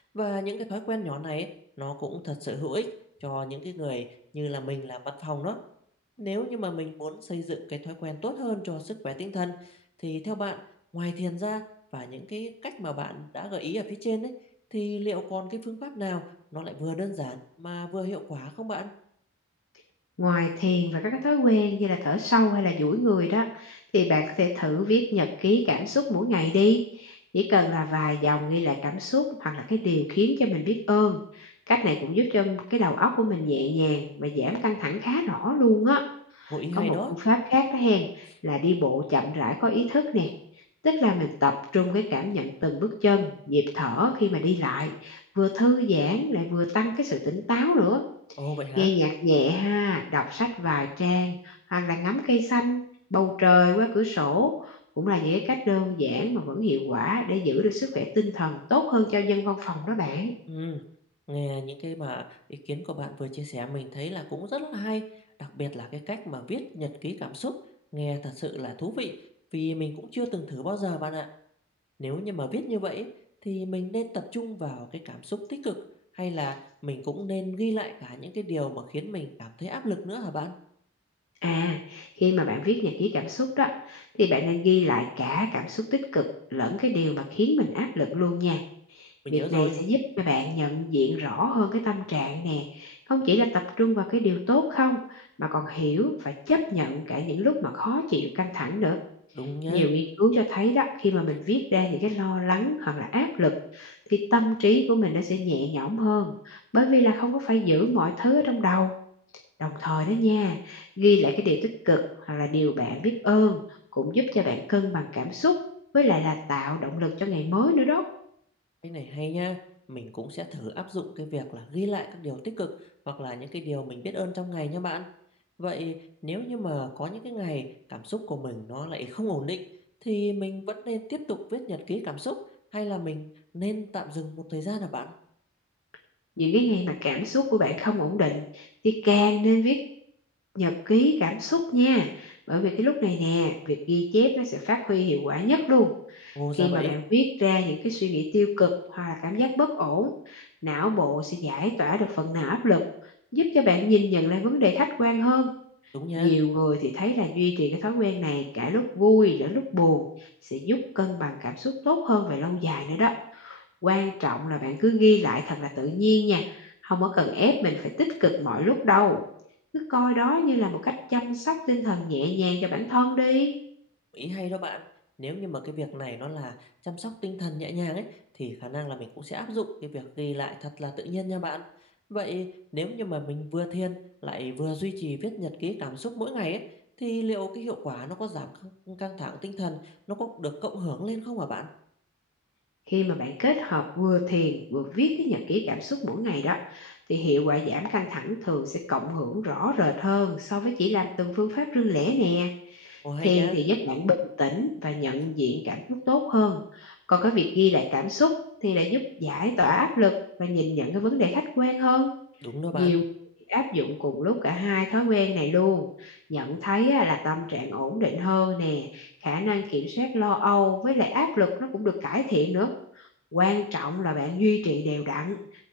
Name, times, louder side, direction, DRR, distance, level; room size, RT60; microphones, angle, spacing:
voice 1, 0.0-1.5 1.8-2.9 3.2-4.0 4.3-5.6 6.2-9.8 10.0-10.6 10.9-11.6 11.9-14.3 14.7-16.2 16.5-18.9 36.5-37.1 48.4-48.9 60.5-60.8 61.3-65.0 65.4-67.5 67.9-69.1 69.5-71.3 72.0-73.1 73.4-75.8 76.1-76.6 76.8-80.5 89.2-89.8 99.4-99.9 118.8-119.6 119.9-122.7 123.2-125.1 125.6-125.9 126.2-129.6 130.0-132.4 132.7-133.3 133.5-135.1 146.4-146.9 155.9-156.3 174.1-174.9 175.2-181.7 182.1-182.5 182.7-186.6 187.0-191.7 203.0-203.6 212.4-213.0, left 1 dB, 30° left, 8 dB, 0.8 m, -33 dB
voice 2, 20.2-36.1 36.3-37.0 37.2-40.3 40.8-48.0 48.4-52.8 53.1-60.3 81.4-86.2 86.5-88.6 88.9-99.0 99.7-108.9 109.6-111.6 111.8-113.6 114.0-115.6 115.9-118.1 136.4-139.8 140.5-155.5 156.2-169.2 169.7-173.6 192.9-208.3 208.6-212.1 212.7-213.0 213.5-222.7 223.0-225.4, left 2 dB, 85° left, 5 dB, 0.9 m, -24 dB
14.5 x 8.6 x 5.0 m, 0.68 s
head